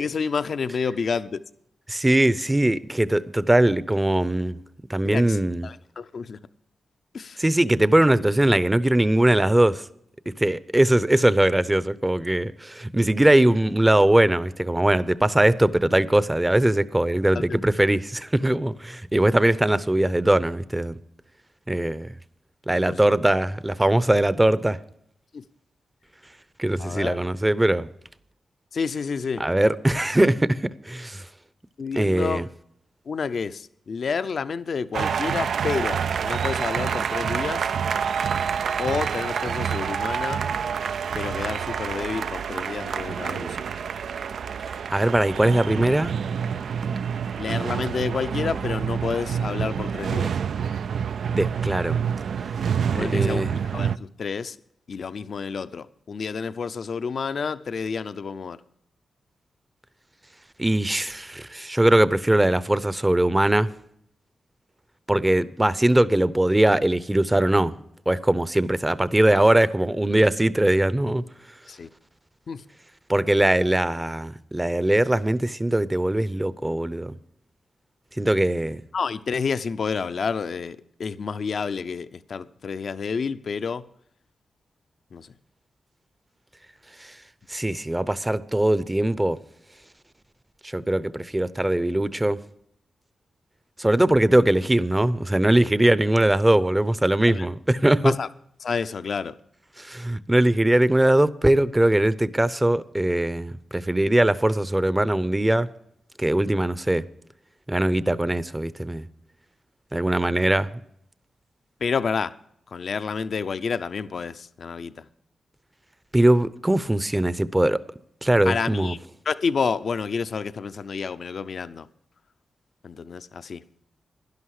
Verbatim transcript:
Que son imágenes medio picantes. Sí, sí, que to- total, como mm, también... Una. Sí, sí, que te pone en una situación en la que no quiero ninguna de las dos. ¿Viste? Eso es, eso es lo gracioso, como que ni siquiera hay un, un lado bueno, ¿viste? Como, bueno, te pasa esto, pero tal cosa. Y a veces es como directamente, ¿qué preferís? Como- y después también están las subidas de tono, ¿viste? Eh, la de la torta, la famosa de la torta, que no sé A si la ver. conocés, pero Sí, sí, sí, a sí. ver. Estoy Eh, viendo una que es leer la mente de cualquiera, pero no puedes hablar por tres días. O tener fuerza sobrehumana, pero quedar súper débil por tres días después de cada uso. a ver, para, ¿y cuál es la primera? Leer la mente de cualquiera, pero no podés hablar por tres días. De, claro. Porque ella un Eh, día versus tres, y lo mismo en el otro. Un día tenés fuerza sobrehumana, tres días no te puedes mover. y yo creo que prefiero la de la fuerza sobrehumana. Porque, va, siento que lo podría elegir usar o no. O es como siempre, a partir de ahora es como un día sí, tres días no. Sí. Porque la, la, la de leer las mentes siento que te vuelves loco, boludo. Siento que... No, y tres días sin poder hablar eh, es más viable que estar tres días débil, pero no sé. Sí, si va a pasar todo el tiempo, yo creo que prefiero estar debilucho. Sobre todo porque tengo que elegir, ¿no? O sea, no elegiría ninguna de las dos, volvemos a lo mismo. Pasa, pasa eso, claro. No elegiría ninguna de las dos, pero creo que en este caso eh, preferiría la fuerza sobrehumana un día, que de última, no sé, gano guita con eso, ¿viste? Me- de alguna manera. Pero pará, con leer la mente de cualquiera también podés ganar guita. Pero, ¿cómo funciona ese poder? Claro, es Para como... mí, no es tipo, bueno, quiero saber qué está pensando Iago, me lo quedo mirando. ¿Entendés? Así.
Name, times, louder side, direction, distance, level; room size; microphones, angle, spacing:
voice 1, 0.0-1.4 5.0-5.4 5.6-6.4 7.1-7.4 17.5-17.6 22.8-23.1 25.3-25.4 26.8-27.2 28.7-29.4 31.8-32.4 33.1-37.7 38.8-40.4 41.1-43.6 47.4-50.3 52.9-54.6 54.9-58.6 71.7-71.9 72.5-72.6 78.9-83.8 85.1-85.3 97.3-97.5 98.0-98.3 98.6-99.3 111.8-112.3 112.7-115.0 118.4-119.0 119.3-121.9 122.8-123.6, left 5 dB, 65° left, 0.6 m, -29 dB
voice 2, 1.9-4.6 4.9-5.7 7.4-9.8 10.3-21.0 21.7-22.1 22.7-24.8 26.6-27.9 29.4-31.2 31.9-32.5 44.9-46.1 51.3-52.0 53.0-53.5 60.6-63.7 65.1-67.7 68.1-71.2 73.1-77.2 78.2-78.8 87.0-87.1 87.5-89.4 90.6-92.4 93.8-98.1 99.8-105.7 106.2-107.0 107.7-109.0 109.9-110.7 116.1-117.8 118.2-119.0, right 1 dB, 15° right, 0.7 m, -21 dB
sound 1, 34.9-54.0, right 7 dB, 75° right, 0.3 m, -27 dB
11.5 x 11.0 x 4.8 m
cardioid pair, 55°, 0 cm